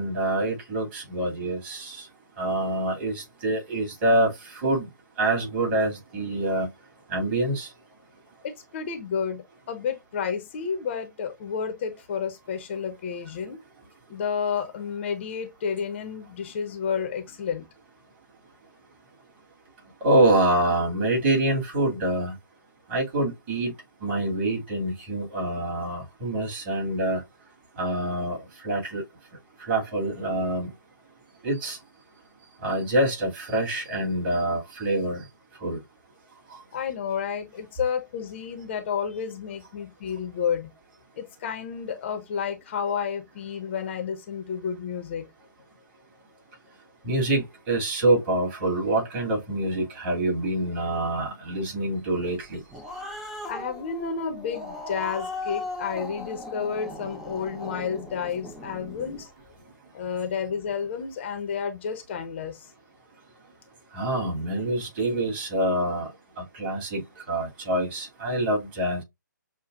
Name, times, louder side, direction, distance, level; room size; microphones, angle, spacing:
voice 1, 0.0-2.1 2.4-4.9 5.2-6.7 7.1-7.7 20.0-22.4 22.9-23.7 24.0-27.2 27.8-29.0 29.6-30.7 31.4-31.8 32.6-35.2 35.6-35.8 47.0-52.6 63.9-66.1 66.4-69.0, right 1 dB, 30° right, 2.3 m, -26 dB
voice 2, 8.4-13.6 14.1-17.7 36.7-40.7 41.2-45.3 53.5-59.3 59.9-62.7, left 7 dB, 35° left, 0.9 m, -31 dB
Growling, 52.4-59.2, left 2 dB, 5° right, 0.7 m, -37 dB
6.7 x 2.3 x 2.5 m
figure-of-eight pair, 135°, 11 cm